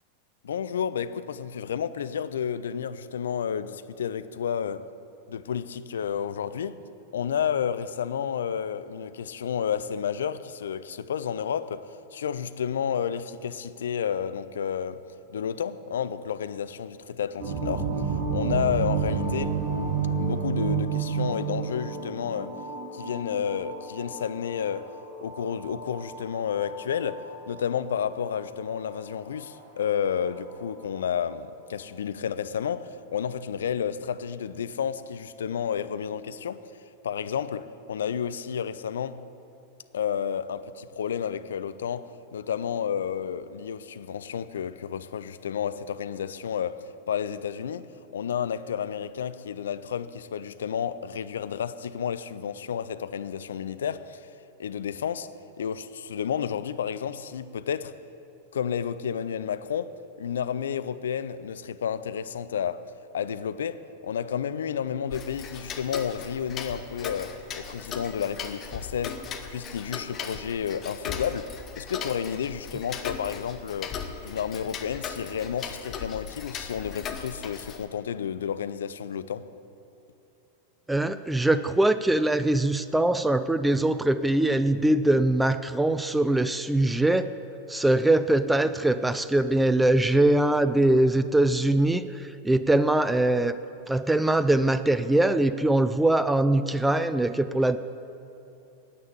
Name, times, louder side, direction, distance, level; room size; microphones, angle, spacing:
voice 1, 0.4-4.8 5.3-6.8 7.1-15.0 15.3-17.9 18.3-19.6 20.2-22.6 22.9-24.9 25.2-36.6 37.0-39.2 39.9-47.9 48.1-54.3 54.6-55.3 55.6-57.9 58.5-62.8 63.1-69.2 69.5-74.0 74.2-79.5, left 8 dB, 65° left, 0.4 m, -31 dB
sound 1, 17.4-30.8, right 5 dB, 40° right, 2.3 m, -31 dB
Tick-tock, 65.1-77.9, left 6 dB, 30° left, 0.9 m, -38 dB
voice 2, 80.9-87.3 87.7-93.6 93.9-97.8, right 1 dB, 5° right, 0.3 m, -22 dB
9.5 x 8.9 x 8.7 m
figure-of-eight pair, 90°, 0 cm